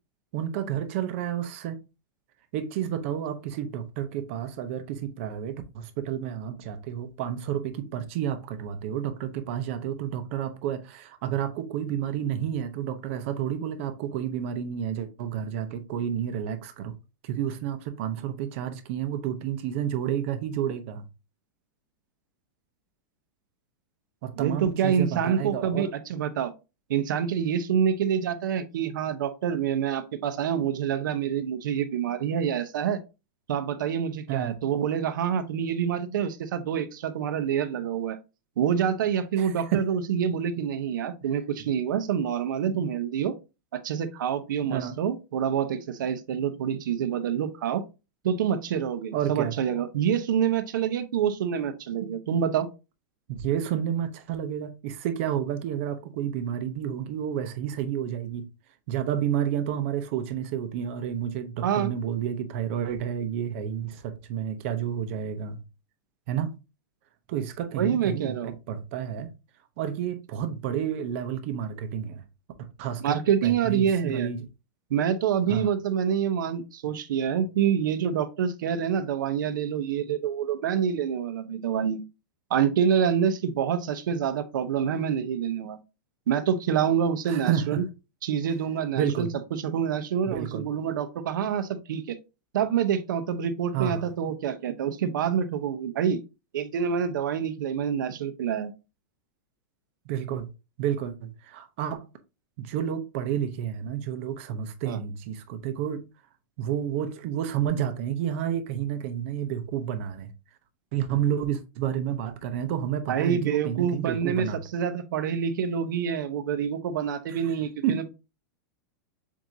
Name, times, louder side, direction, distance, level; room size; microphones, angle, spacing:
voice 1, 0.3-1.8 2.5-17.0 17.2-21.0 24.2-25.9 34.3-34.6 39.4-39.8 44.7-45.0 49.1-49.6 53.3-58.5 58.9-65.6 66.3-66.6 67.3-69.3 69.8-72.2 72.6-73.2 73.4-74.4 75.5-75.7 87.3-87.8 89.0-89.3 90.3-90.7 93.7-94.1 100.1-100.5 100.8-102.0 102.6-106.0 106.6-110.3 110.9-114.6 117.8-118.0, right 9 dB, 40° right, 0.6 m, -30 dB
voice 2, 24.4-26.5 26.9-33.0 33.5-38.2 38.6-43.3 43.7-47.8 48.2-52.7 61.6-61.9 67.8-68.5 73.0-74.3 74.9-82.0 82.5-85.8 86.3-87.8 88.2-92.2 92.5-96.2 96.5-98.7 104.9-105.0 113.1-114.5 114.7-118.1, right 8 dB, 75° right, 0.8 m, -27 dB
7.4 x 2.6 x 2.7 m
supercardioid pair, 175°, 11 cm